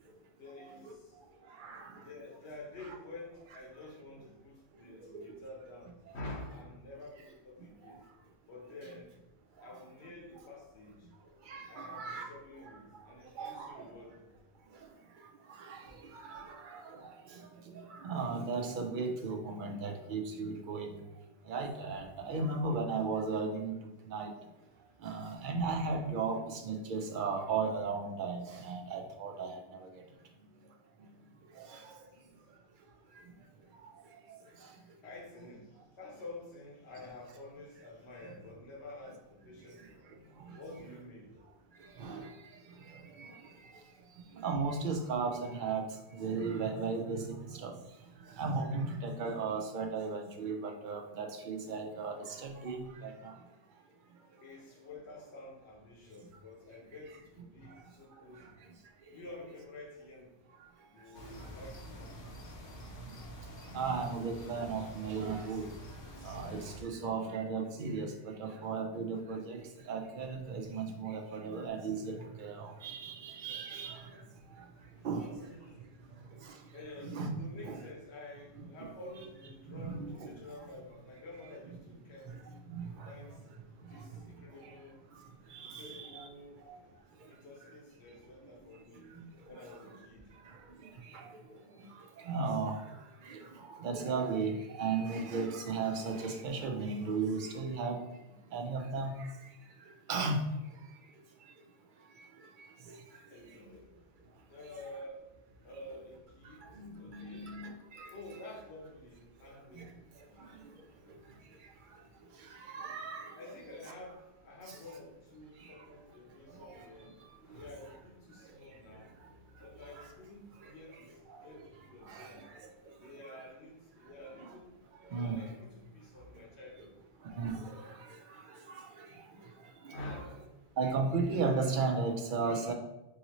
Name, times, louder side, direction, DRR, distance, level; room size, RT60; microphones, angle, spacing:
voice 1, 0.4-1.2 2.0-8.0 8.5-9.1 9.6-11.1 11.7-14.3 15.8-16.1 33.3-33.8 34.5-40.1 40.5-41.4 43.0-43.6 54.4-58.5 59.1-60.4 60.9-62.4 73.8-73.9 74.6-76.3 76.7-85.1 85.3-89.1 89.5-90.3 103.3-107.6 108.0-112.7 113.4-122.5 122.9-127.0 129.1-129.2 129.9-130.5, left 2 dB, 80° left, -2 dB, 1.2 m, -50 dB
voice 2, 11.5-12.3 13.4-13.7 15.6-15.8 16.3-16.8 18.0-20.9 21.5-23.7 24.1-24.3 25.0-29.5 42.0-42.3 43.2-43.3 44.4-45.8 46.1-47.7 48.4-53.3 63.7-65.7 66.2-68.1 68.4-69.6 69.9-74.0 75.0-75.4 77.1-77.8 79.7-80.3 82.7-83.1 85.5-86.2 86.7-86.8 89.2-89.3 91.1-91.3 92.3-92.7 93.3-93.4 93.8-98.0 98.5-99.1 100.1-100.4 106.8-107.7 108.0-108.1 109.8-109.9 112.7-113.3 114.7-114.8 121.3-121.4 122.1-122.3 125.1-125.4 127.4-127.8 128.7-128.8 129.9-130.0 130.8-132.7, right 4 dB, 60° right, 4 dB, 0.6 m, -35 dB
sound 1, 61.1-66.8, equal, 60° left, 0.8 m, -48 dB
4.8 x 2.6 x 2.9 m, 0.95 s
omnidirectional pair, 1.1 m